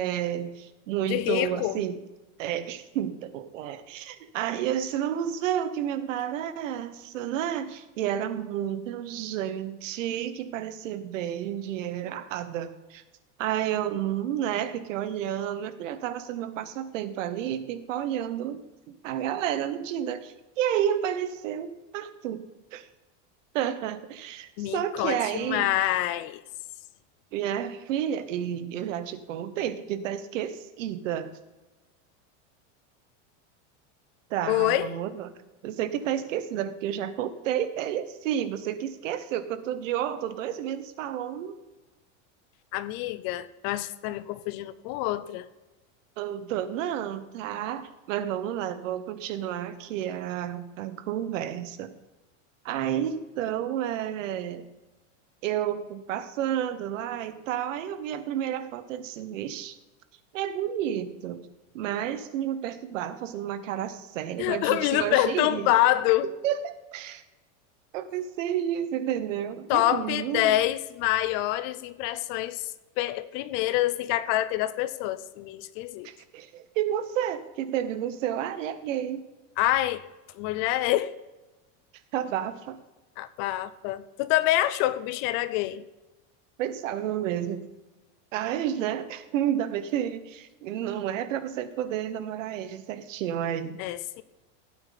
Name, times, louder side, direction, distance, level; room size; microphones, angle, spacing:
voice 1, 0.0-2.0 2.4-13.0 13.4-22.4 22.7-22.9 23.5-25.7 27.3-31.3 34.3-35.3 35.6-41.6 46.2-51.9 52.6-54.7 55.4-59.8 60.3-61.5 61.7-65.7 66.4-67.2 67.9-70.6 76.0-79.3 82.1-82.8 86.6-87.7 88.3-93.8, right 10 dB, 90° right, 1.2 m, -31 dB
voice 2, 1.1-1.8 24.6-26.4 34.5-34.9 42.7-45.4 64.4-66.3 69.7-72.6 73.0-76.1 79.6-80.0 80.4-81.2 83.2-85.8 93.8-94.2, left 14 dB, 30° left, 0.4 m, -26 dB
16.0 x 8.9 x 4.0 m
supercardioid pair, 170°, 37 cm